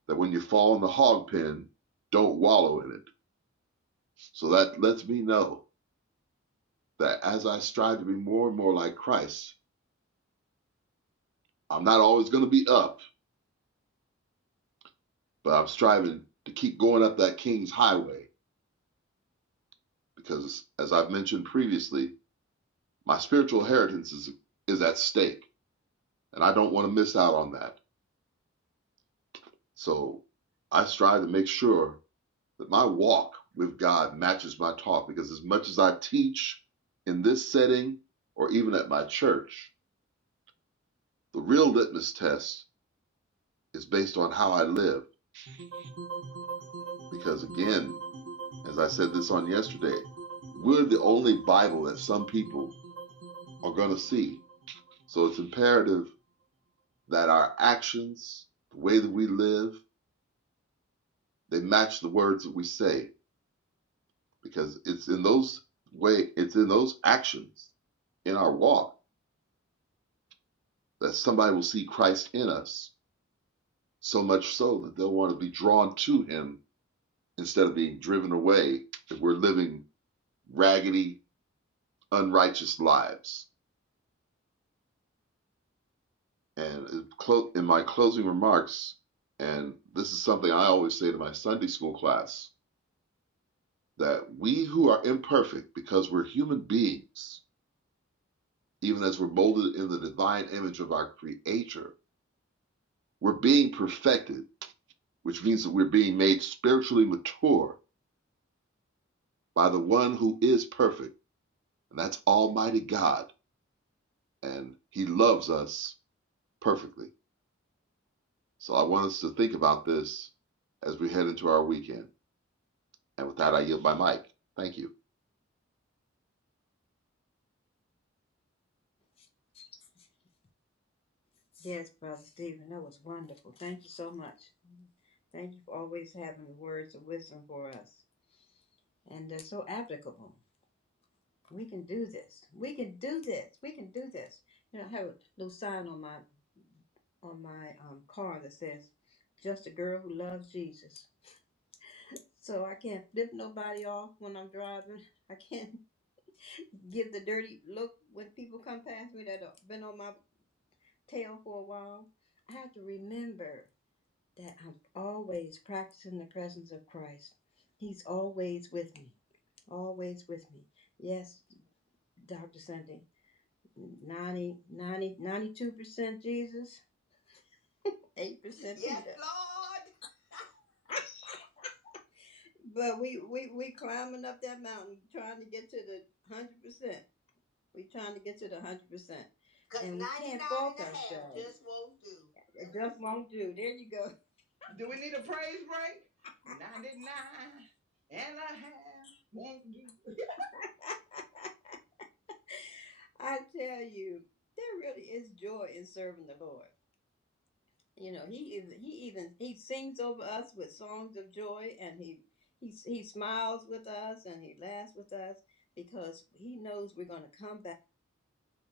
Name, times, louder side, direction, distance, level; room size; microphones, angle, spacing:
voice 1, 0.1-1.7 2.1-3.0 4.3-5.6 7.0-9.5 11.7-13.1 15.4-16.2 16.6-18.2 20.2-22.1 23.1-24.3 24.7-25.4 26.3-27.7 29.8-30.2 30.7-31.9 32.6-36.5 37.1-38.0 38.4-39.7 41.3-42.6 43.7-45.0 45.4-45.5 47.2-48.0 48.6-50.1 50.5-52.7 53.6-54.4 55.1-56.1 57.1-58.4 58.7-59.8 61.5-63.1 64.5-65.6 65.9-67.5 68.3-68.9 71.0-72.9 74.0-76.6 77.4-78.8 79.1-79.8 80.5-81.2 82.1-83.4 86.6-88.9 89.4-92.5 94.0-97.4 98.8-101.9 103.2-104.4 105.2-107.7 109.6-111.1 111.9-113.3 114.4-115.9 116.6-117.1 118.6-120.3 120.8-122.1 123.2-124.2 124.6-124.9, right 5 dB, 60° right, 0.3 m, -26 dB
sound 1, 45.5-55.7, right 4 dB, 90° right, 0.6 m, -42 dB
voice 2, 131.6-134.9 135.3-138.0 139.1-140.3 141.5-146.2 146.7-146.8 147.2-148.9 149.4-151.4 151.8-155.8 156.4-160.2 161.1-162.1 162.5-163.6 164.4-167.3 167.8-169.1 169.7-171.6 172.2-173.0 173.8-176.8 177.3-177.4 177.8-179.2 180.9-187.0 187.7-189.3 189.8-191.5 192.5-194.1 194.6-194.7 196.5-196.8 199.0-199.2 200.5-204.2 204.6-206.7 208.0-212.2 212.6-215.4 215.8-217.7, left 2 dB, 30° left, 0.4 m, -41 dB
voice 3, 178.6-179.9 180.3-180.7 189.7-192.3 192.6-192.7, left 3 dB, 85° left, 0.8 m, -41 dB
voice 4, 194.7-196.0 196.4-197.7 198.1-200.5, right 1 dB, 35° right, 0.7 m, -42 dB
2.8 x 2.0 x 2.6 m
head